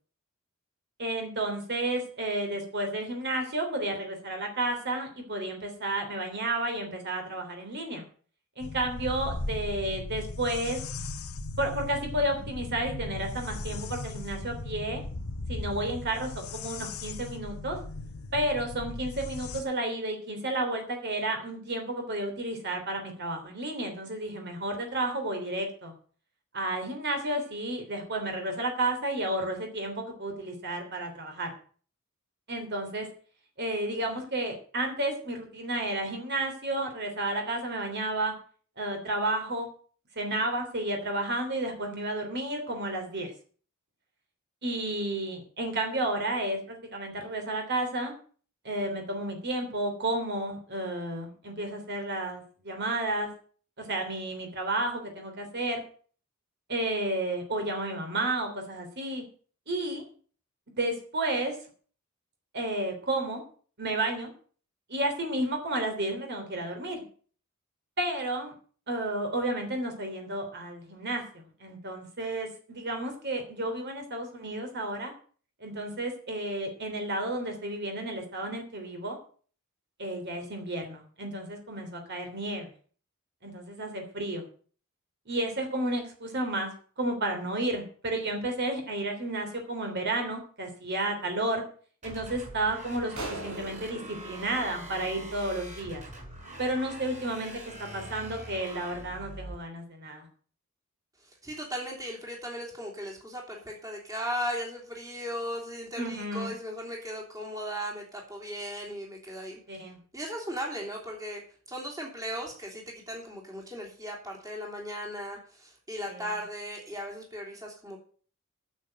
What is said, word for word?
Entonces, eh, después del gimnasio podía regresar a la casa y podía empezar, me bañaba y empezaba a trabajar en línea. En cambio, de, después, por- porque así podía optimizar y tener hasta más tiempo, porque el gimnasio a pie, si no voy en carro, son como unos quince minutos, pero son quince minutos a la ida y quince a la vuelta, que era un tiempo que podía utilizar para mi trabajo en línea. Entonces dije, mejor de trabajo voy directo al gimnasio, así después me regreso a la casa y ahorro ese tiempo que puedo utilizar para trabajar. Entonces, eh, digamos que antes mi rutina era gimnasio, regresaba a la casa, me bañaba, eh, trabajo, cenaba, seguía trabajando y después me iba a dormir como a las diez. Y en cambio ahora es prácticamente regresar a la casa, eh, me tomo mi tiempo, como, eh, empiezo a hacer las llamadas, o sea, mi, mi trabajo que tengo que hacer, eh, o llamo a mi mamá o cosas así. Y después, eh, como, me baño y así mismo como a las diez me tengo que ir a dormir. Pero, eh, obviamente no estoy yendo al gimnasio. Entonces, digamos que yo vivo en Estados Unidos ahora. Entonces, eh, en el lado donde estoy viviendo, en el estado en el que vivo, eh, ya es invierno. Entonces comenzó a caer nieve. Entonces hace frío. Y eso es como una excusa más como para no ir. Pero yo empecé a ir al gimnasio como en verano, que hacía calor, entonces estaba como lo suficientemente disciplinada para ir todos los días. Pero no sé últimamente qué está pasando, que la verdad no tengo ganas de nada. Sí, totalmente, y el frío también es como que la excusa perfecta de que, ay, hace frío, se siente rico, y Ujú, si mejor me quedo cómoda, me tapo bien y me quedo ahí. sí, Y es razonable, ¿no? Porque son dos empleos que sí te quitan como que mucha energía, aparte de la mañana y la sí, tarde, y a veces priorizas como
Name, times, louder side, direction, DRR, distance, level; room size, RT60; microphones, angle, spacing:
voice 1, 1.0-8.0 8.6-10.8 11.6-15.0 15.5-17.8 18.3-25.9 26.5-31.5 32.5-33.1 33.6-38.3 38.8-39.7 40.1-43.3 44.6-48.1 48.6-53.3 53.8-55.8 56.7-59.2 59.7-60.0 60.7-61.6 62.5-63.4 63.8-64.3 64.9-67.0 68.0-68.5 68.9-75.1 75.6-79.2 80.0-82.7 83.4-84.4 85.3-86.7 87.0-91.6 92.0-96.0 96.6-97.5 97.8-100.3 106.0-106.5 109.7-110.0 116.1-116.4, right 1 dB, 50° right, 3 dB, 3.3 m, -32 dB
sound 1, 8.6-19.6, left 2 dB, 85° left, 1.2 m, -37 dB
sound 2, 92.0-99.6, right 1 dB, 35° right, 6.2 m, -44 dB
sound 3, 93.1-95.7, right 2 dB, 70° right, 3.7 m, -41 dB
voice 2, 101.2-109.6 110.1-111.4 111.7-118.0, equal, 15° right, -1 dB, 3.3 m, -37 dB
9.3 x 7.3 x 9.0 m, 0.44 s
head